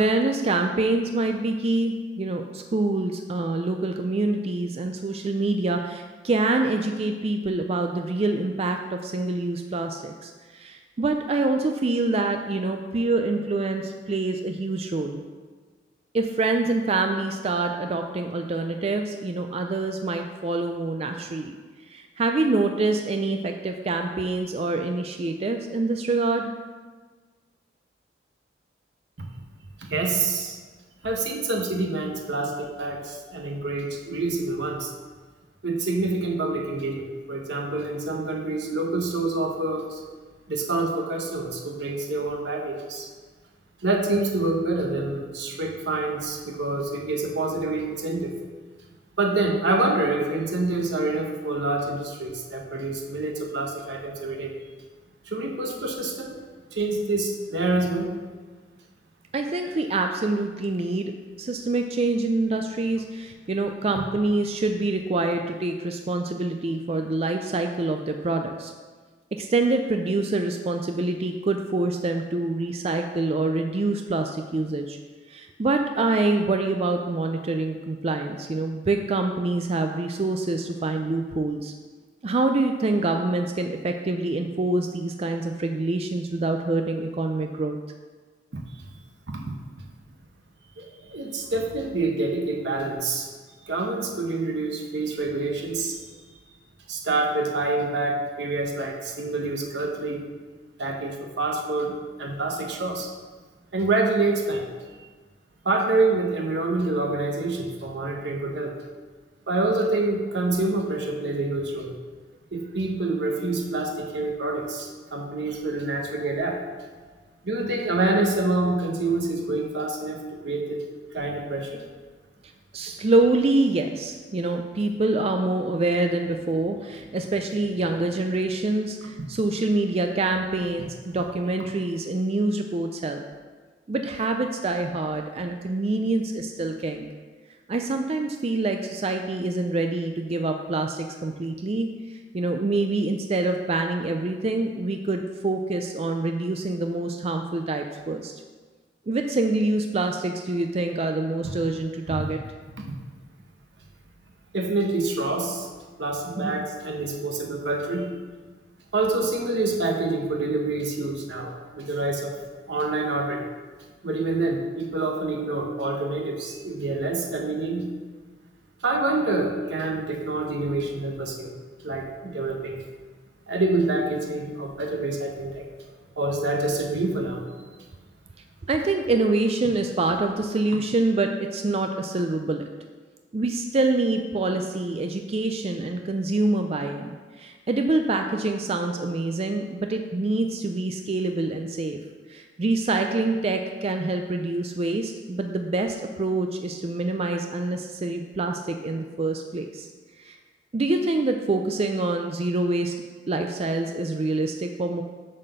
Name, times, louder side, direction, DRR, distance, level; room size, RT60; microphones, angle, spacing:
voice 1, 0.0-15.2 16.1-21.6 21.9-26.5 59.3-61.1 61.4-68.7 69.3-75.0 75.3-81.7 82.2-87.8 122.7-133.2 133.9-137.1 137.7-148.3 149.1-152.4 156.4-156.6 178.7-182.6 183.3-192.0 192.3-199.9 200.2-200.4 200.7-202.9 203.3-205.0, right 2 dB, 35° right, 5 dB, 0.4 m, -26 dB
voice 2, 29.9-30.6 31.0-34.9 35.6-40.0 40.5-43.0 43.8-48.3 49.2-54.5 55.3-56.4 56.7-58.1 88.5-88.8 89.3-89.5 90.8-93.3 93.6-96.0 96.9-100.3 100.8-103.1 103.7-104.7 105.6-108.7 109.5-111.9 112.5-116.6 117.4-120.8 121.1-121.8 152.1-152.3 152.8-152.9 154.5-155.7 156.0-158.1 158.9-162.3 162.7-163.4 164.0-167.9 168.8-171.5 171.8-172.8 173.5-175.7 176.2-177.4, right 2 dB, 75° right, 1 dB, 0.9 m, -27 dB
7.3 x 4.3 x 6.6 m, 1.4 s
head